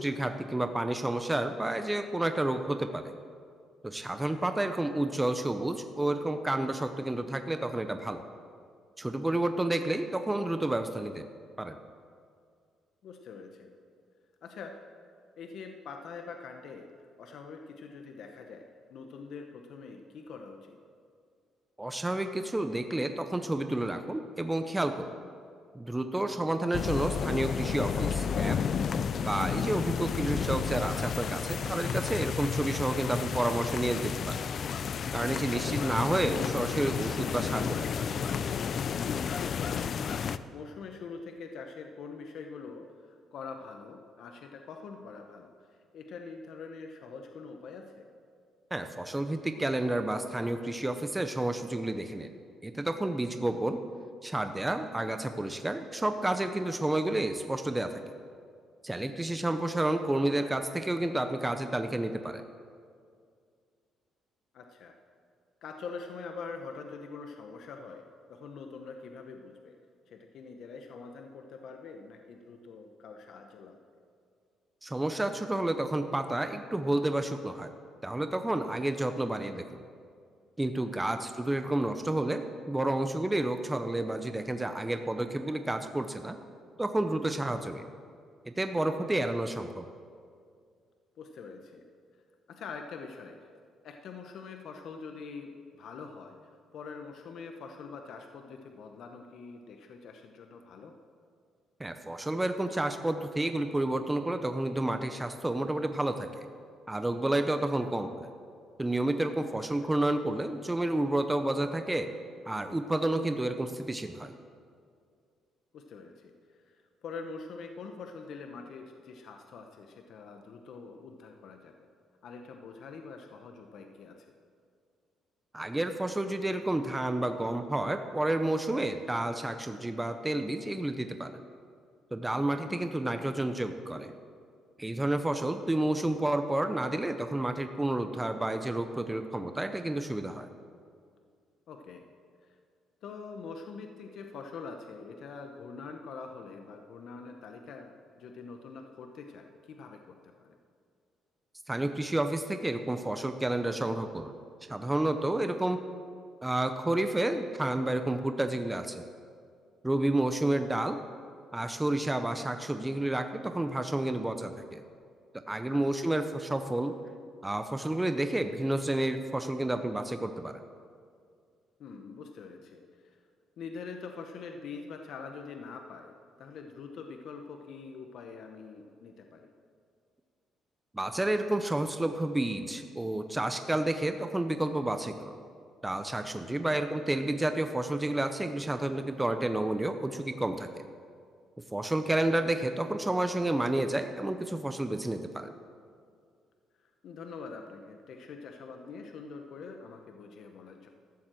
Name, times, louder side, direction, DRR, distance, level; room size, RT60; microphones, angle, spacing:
voice 1, 0.0-3.1 3.8-8.3 9.0-11.2 11.6-11.8 21.8-25.1 25.7-28.6 29.2-34.4 35.1-38.1 48.7-52.3 52.6-53.8 54.2-58.0 58.8-62.4 74.8-77.7 78.0-79.8 80.6-86.4 86.8-87.8 88.5-89.9 101.8-106.5 106.9-108.3 108.8-112.1 112.5-114.3 125.5-131.3 132.1-134.1 134.8-140.5 151.7-154.3 154.7-155.8 156.4-159.0 159.8-161.0 161.5-164.8 165.3-166.9 167.4-170.6 180.9-185.4 185.8-190.9 191.7-195.5, right 1 dB, 10° right, 7 dB, 0.6 m, -30 dB
voice 2, 13.0-13.7 14.4-14.8 15.4-20.8 39.4-40.0 40.3-48.1 53.5-53.6 64.5-64.9 65.6-68.0 68.3-69.8 70.1-73.8 80.8-81.1 91.2-91.8 92.5-93.4 93.8-100.9 115.7-121.9 122.2-124.2 132.5-132.8 141.7-142.0 142.4-142.5 143.0-150.5 165.7-166.0 171.8-173.2 173.6-179.5 186.4-186.8 196.8-200.9, left 5 dB, 65° left, 4 dB, 0.9 m, -45 dB
sound 1, 26.7-40.4, left 7 dB, 45° left, 0.4 m, -32 dB
13.5 x 7.2 x 7.6 m, 2.2 s
cardioid pair, 135°, 0 cm